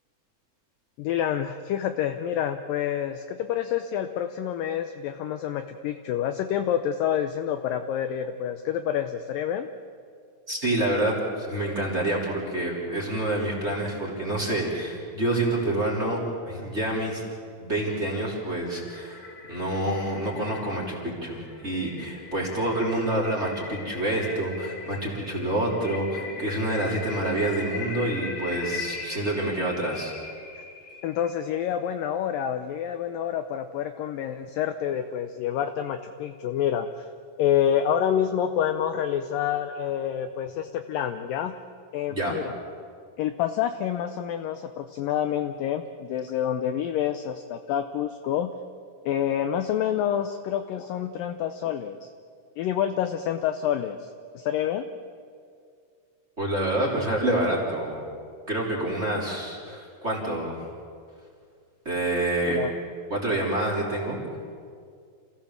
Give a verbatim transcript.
Dylan, fíjate, mira, pues, ¿qué te parece si al próximo mes viajamos a Machu Picchu? Hace tiempo te estaba diciendo para poder ir, pues, ¿qué te parece? ¿Estaría bien? Sí, la verdad me encantaría porque es uno de mis planes, porque no sé, yo siendo peruano, ya a mis veinte años, pues no, no conozco Machu Picchu. Y pues todo el mundo habla Machu Picchu esto, Machu Picchu lo otro, que es una de las siete maravillas del mundo y pues siento que me quedo atrás. Entonces llegué a buena hora, llegué a buena hora para poder convencerte de, pues, llevarte a Machu Picchu. Mira, eh, ahora mismo podemos realizar, eh, pues, este plan, ¿ya? Eh, Ya, mira, el pasaje más o menos aproximadamente desde donde vives hasta acá, Cusco, eh, más o menos creo que son treinta soles. Y de vuelta sesenta soles. ¿Estaría bien? pues la verdad me sale barato. Creo que con unas, ¿cuánto? Mira, Eh, cuatro llamadas ya tengo.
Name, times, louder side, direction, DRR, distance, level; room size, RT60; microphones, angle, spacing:
voice 1, 1.0-9.7 31.0-37.1 37.4-41.6 41.9-42.4 43.2-48.5 49.1-52.1 52.6-54.1 54.3-54.9 62.4-62.7, left 9 dB, 75° left, 8 dB, 2.1 m, -28 dB
voice 2, 10.5-16.2 16.5-17.2 17.6-30.2 42.1-42.3 56.4-58.0 58.5-60.6 61.9-62.6 63.1-64.2, right 1 dB, 15° right, -4 dB, 3.5 m, -27 dB
Creepy build up tone, 18.0-31.4, left 4 dB, 45° left, 1.2 m, -40 dB
28.5 x 16.0 x 7.3 m, 2.2 s
omnidirectional pair, 4.6 m